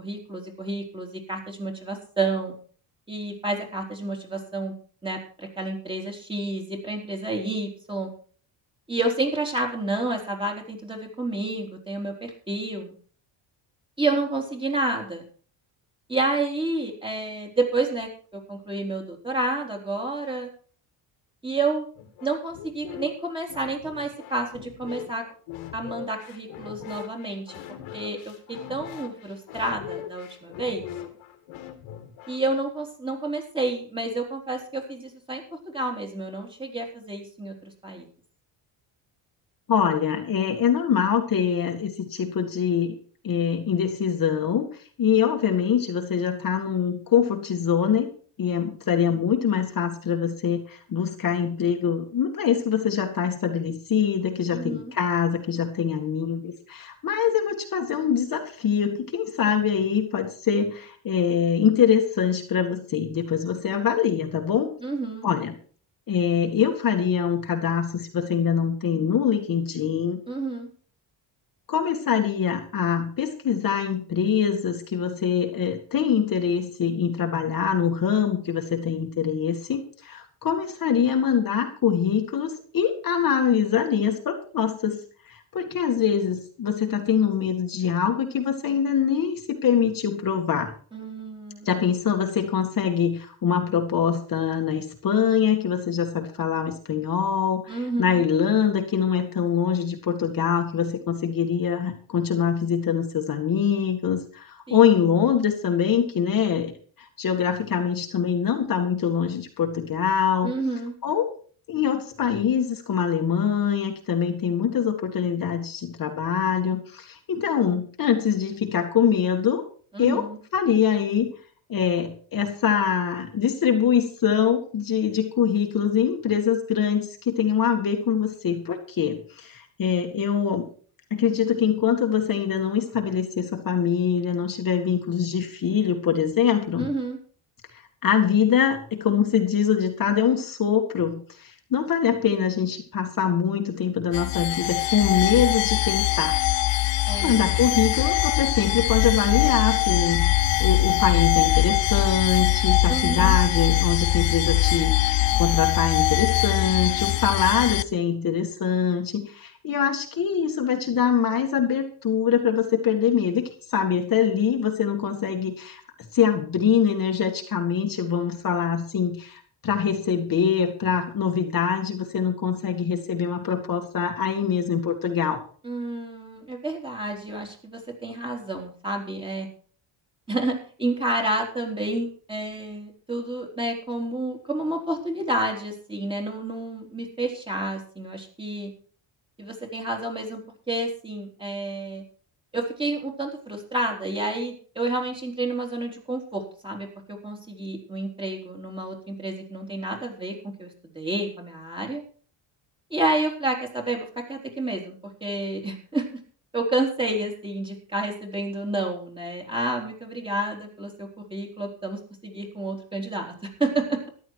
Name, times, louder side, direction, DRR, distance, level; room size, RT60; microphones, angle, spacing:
voice 1, 0.0-2.5 3.1-4.8 5.0-8.1 8.9-12.9 14.0-15.2 16.1-20.5 21.4-21.8 22.2-25.2 25.7-27.6 27.9-30.9 32.3-38.1 54.5-54.9 64.8-65.3 70.3-70.7 90.9-91.7 97.7-98.2 104.7-105.2 110.4-110.9 119.9-120.4 136.8-137.2 147.1-147.4 152.9-153.4 175.6-179.5 180.3-188.7 189.4-190.4 190.7-192.0 192.5-200.7 200.9-202.0 202.9-206.1 206.5-214.0, right 2 dB, 10° right, 2 dB, 3.8 m, -29 dB
sound 1, 22.0-32.5, left 11 dB, 85° left, 2.8 m, -41 dB
voice 2, 39.7-43.0 43.2-44.7 45.0-48.1 48.4-64.7 65.2-65.6 66.1-70.2 71.7-85.0 85.3-90.7 91.6-106.7 107.0-110.5 111.0-111.3 111.7-119.6 120.0-120.2 120.5-121.3 121.7-130.6 131.1-136.9 137.7-146.4 147.2-154.9 155.4-165.8 166.1-175.4, left 8 dB, 45° left, 3 dB, 2.0 m, -24 dB
sound 2, 144.1-157.8, left 17 dB, 65° left, 0.7 m, -22 dB
14.0 x 11.0 x 4.7 m, 0.43 s
cardioid pair, 125°, 47 cm